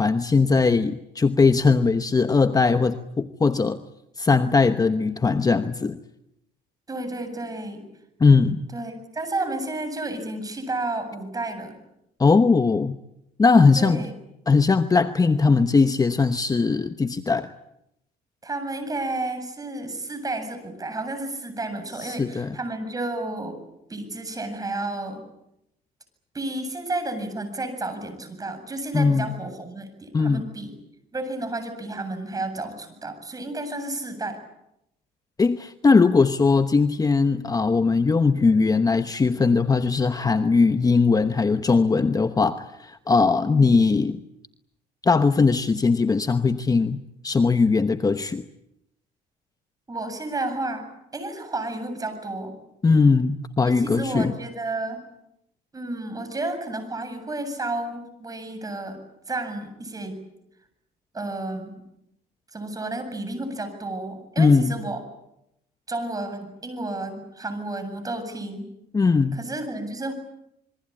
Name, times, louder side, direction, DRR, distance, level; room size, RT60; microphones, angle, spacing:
voice 1, 0.0-3.8 4.2-6.0 8.2-8.6 12.2-13.0 13.4-14.0 14.5-17.5 22.0-22.5 28.9-29.3 30.1-30.5 35.4-44.2 45.0-47.0 47.2-48.4 52.8-54.3 64.4-64.8 68.9-69.4, left 4 dB, 20° left, 10 dB, 1.0 m, -20 dB
voice 2, 6.9-7.8 8.7-11.8 13.8-14.1 18.4-23.6 23.9-25.2 26.3-30.7 31.1-34.4 43.5-43.7 49.9-52.6 53.6-55.0 55.7-59.0 59.3-60.2 61.1-61.7 62.5-65.0 65.9-68.7 69.3-70.1, right 2 dB, 20° right, 8 dB, 7.9 m, -31 dB
27.5 x 23.0 x 8.8 m, 0.83 s
cardioid pair, 110°, 17 cm